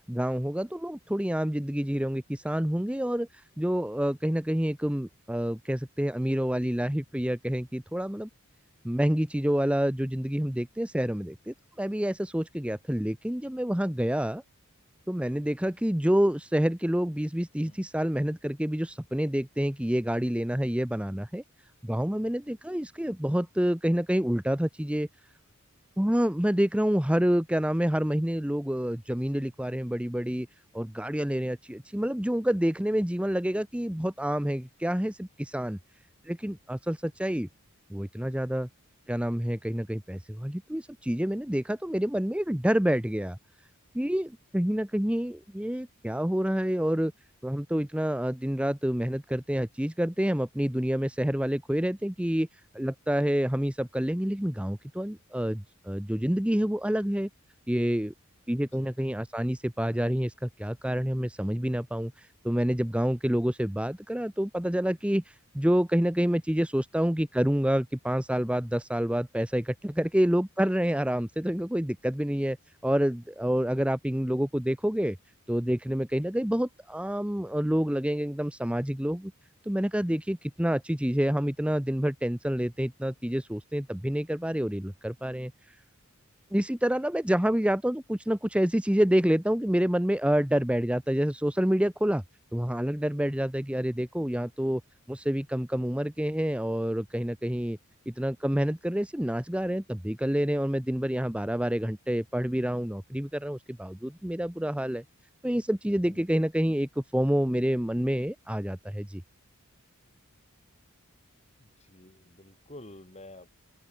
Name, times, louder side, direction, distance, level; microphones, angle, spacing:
voice 1, 0.1-8.3 8.8-14.4 15.1-21.4 21.8-25.1 26.0-30.5 30.7-35.8 36.2-37.5 37.9-38.7 39.1-43.4 43.9-47.1 47.4-52.5 52.7-57.3 57.7-58.1 58.5-72.6 72.8-75.2 75.5-79.3 79.6-85.8 86.5-92.2 92.5-94.8 95.1-97.8 98.1-105.0 105.4-109.2, equal, 5° right, 0.8 m, -28 dB
voice 2, 58.6-58.9 106.0-106.3 111.6-113.5, left 1 dB, 30° left, 4.0 m, -50 dB
head